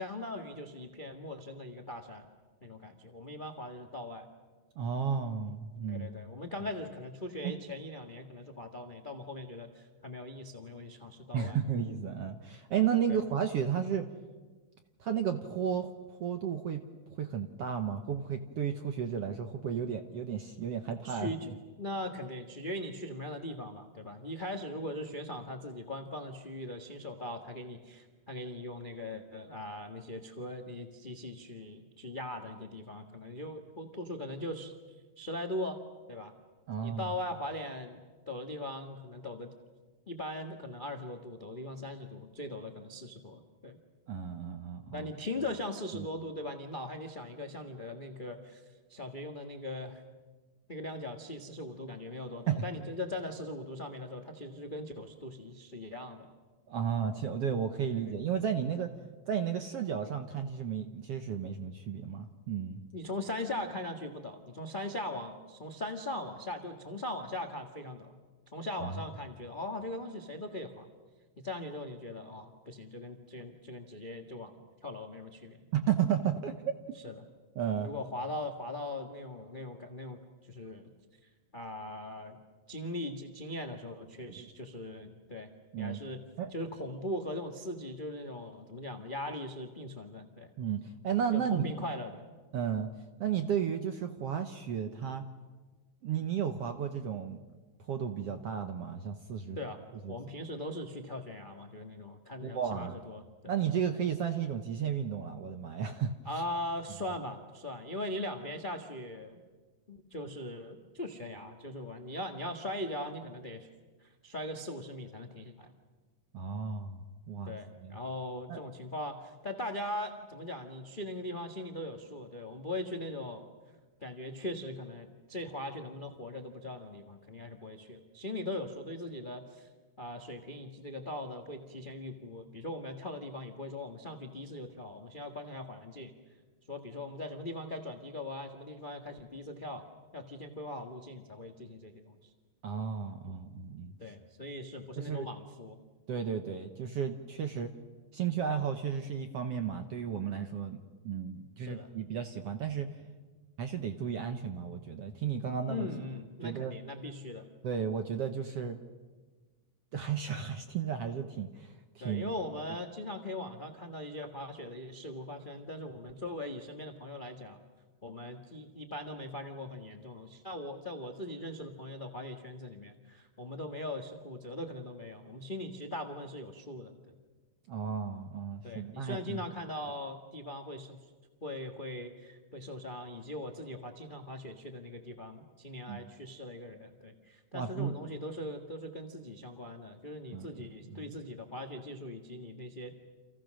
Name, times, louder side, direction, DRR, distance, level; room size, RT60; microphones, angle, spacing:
voice 1, 0.0-2.3 2.6-4.3 5.9-11.6 13.1-13.2 21.0-34.7 35.2-35.8 36.1-36.3 36.8-38.0 38.3-39.5 40.1-43.8 44.9-48.6 48.9-50.0 50.7-56.3 57.8-58.1 62.9-68.1 68.5-70.9 71.4-75.7 77.0-77.3 77.8-80.2 80.5-80.9 81.5-82.4 82.7-85.5 85.8-86.2 86.5-90.5 91.3-92.3 99.5-103.6 106.2-109.4 109.9-113.7 114.0-115.7 117.5-123.4 124.0-129.7 130.0-136.1 136.7-139.9 140.1-142.2 144.0-145.8 151.6-151.9 155.7-157.5 162.0-167.6 168.0-177.1 178.6-181.0 181.4-193.0, left 1 dB, 40° left, 4 dB, 0.7 m, -40 dB
voice 2, 4.8-6.1 7.4-7.5 11.3-14.0 15.0-15.9 16.2-16.8 17.2-21.3 36.7-37.1 44.1-45.1 45.9-46.0 52.5-52.6 56.7-58.9 59.3-62.8 68.8-69.0 75.7-76.7 77.5-77.9 84.4-84.5 85.7-86.0 86.4-86.5 89.3-89.4 90.6-91.7 92.5-92.9 93.2-95.3 96.0-97.4 97.9-99.6 100.0-100.2 102.4-103.0 103.4-106.1 116.3-117.0 117.3-117.5 117.8-117.9 118.5-118.6 142.6-143.9 145.0-145.3 146.1-147.7 148.1-152.9 153.6-155.9 156.4-156.7 157.6-158.8 159.9-162.3 177.7-179.4 185.9-186.1 187.5-187.9 190.3-191.1, right 8 dB, 60° right, 7 dB, 1.6 m, -33 dB
29.5 x 28.0 x 6.4 m, 1.3 s
omnidirectional pair, 3.9 m